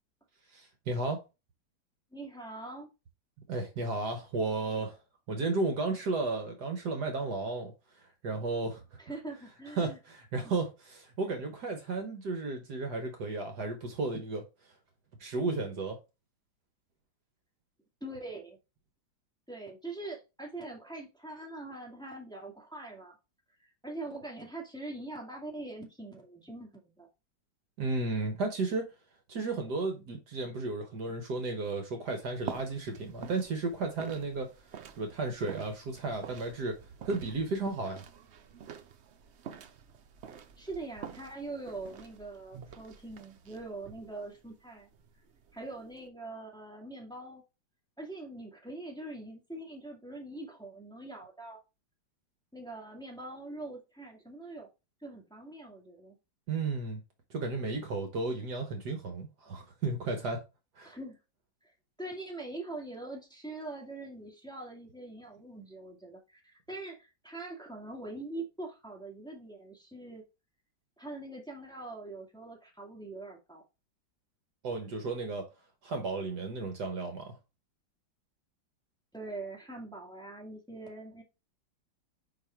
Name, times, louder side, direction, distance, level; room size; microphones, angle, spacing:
voice 1, 0.5-1.2 3.5-5.0 5.3-7.7 8.2-8.8 9.8-14.4 15.2-16.0 27.8-28.9 29.3-34.5 35.0-36.8 37.0-38.1 56.5-57.0 57.3-60.4 60.8-60.9 74.6-75.5 75.8-77.3, right 3 dB, 60° right, 1.6 m, -33 dB
voice 2, 2.1-2.9 9.0-10.0 10.4-10.5 18.0-18.6 19.5-23.2 23.6-27.1 40.6-44.9 45.5-47.4 48.0-51.6 52.5-54.7 55.0-56.2 60.8-61.2 61.6-61.7 62.0-70.2 71.0-73.6 79.1-81.2, right 2 dB, ahead, 2.0 m, -43 dB
sound 1, 32.1-46.1, right 8 dB, 85° right, 0.6 m, -48 dB
5.1 x 4.7 x 4.4 m
omnidirectional pair, 2.0 m